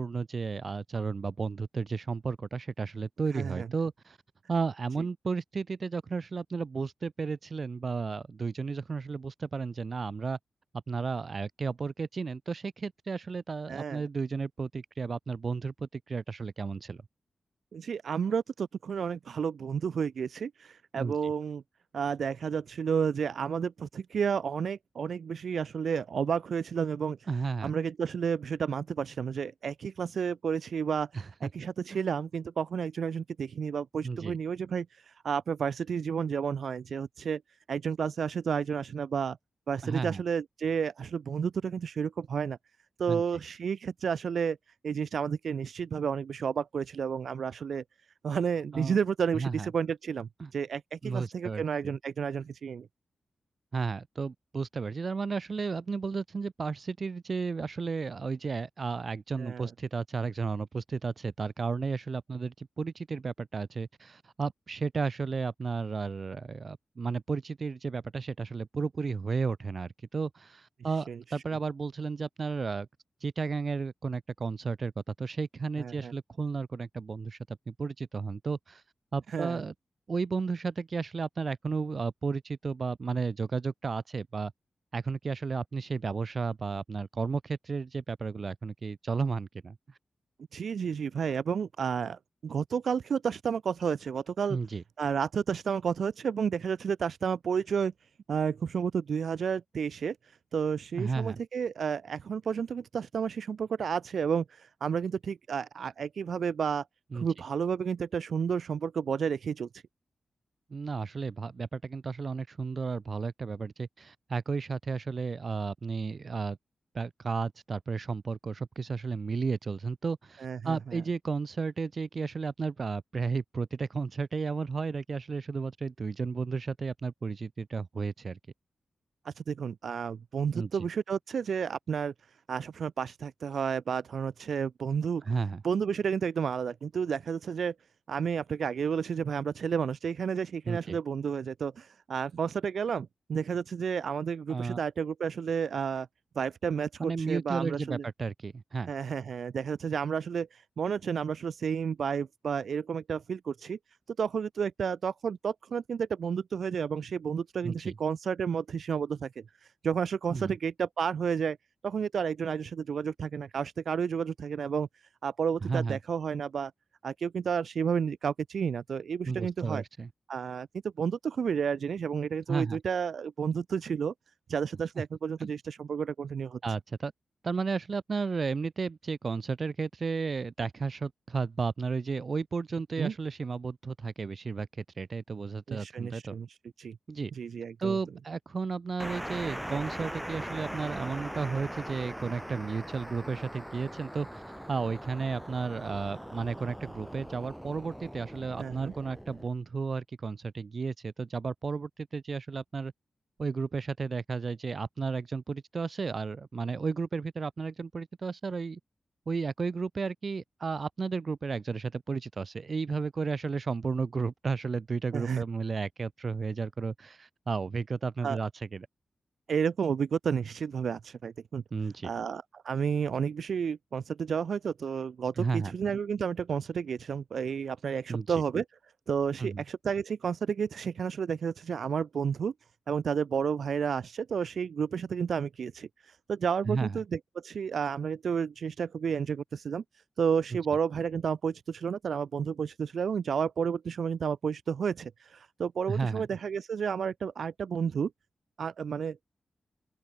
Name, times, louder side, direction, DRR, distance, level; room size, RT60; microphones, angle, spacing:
voice 1, 0.0-4.2 4.5-10.4 10.9-17.0 21.0-21.3 27.3-27.7 31.1-31.2 31.9-32.0 34.0-34.4 39.8-40.2 43.1-43.2 48.7-49.0 49.3-49.7 50.4-50.5 51.0-52.0 53.7-72.9 73.2-78.8 79.1-79.7 80.1-84.5 84.9-89.8 94.5-94.8 100.9-101.4 107.1-107.3 110.7-116.6 116.9-128.4 130.5-130.7 135.2-135.6 140.7-141.0 144.5-144.8 147.0-148.9 157.6-158.0 160.3-160.5 165.6-166.0 169.2-170.1 172.5-172.8 175.0-175.1 175.4-175.5 176.6-177.1 177.4-186.4 187.1-187.3 187.8-194.4 194.7-202.9 203.4-208.8 209.3-218.9 221.7-222.1 225.4-225.7 228.1-228.3 229.4-229.6 236.7-237.0 245.9-246.3, right 5 dB, 45° right, 1.2 m, -33 dB
voice 2, 3.3-3.7 13.7-14.0 17.7-21.6 21.9-27.2 27.6-37.4 37.7-39.4 39.7-42.6 43.0-44.6 44.8-47.8 48.2-52.9 59.4-59.7 71.1-71.2 75.8-76.1 79.3-79.6 90.5-94.6 95.0-97.9 98.3-100.2 100.5-106.9 107.1-109.7 120.4-121.0 129.2-132.1 132.5-135.2 135.6-137.7 138.1-146.1 146.4-148.0 148.9-153.8 154.2-159.4 159.8-161.6 161.8-164.9 165.2-166.7 167.0-169.8 170.3-170.7 171.0-174.1 174.5-176.6 183.0-183.1 185.7-186.5 186.8-187.0 187.3-188.0 198.6-198.9 215.1-215.4 218.2-218.4 219.5-221.6 222.0-228.6 229.1-232.5 232.9-239.8 240.2-248.1 248.6-249.2, right 7 dB, 80° right, 0.5 m, -31 dB
sound 1, 189.0-199.5, equal, 5° right, 7.0 m, -41 dB
open air
wide cardioid pair, 140°, 0 cm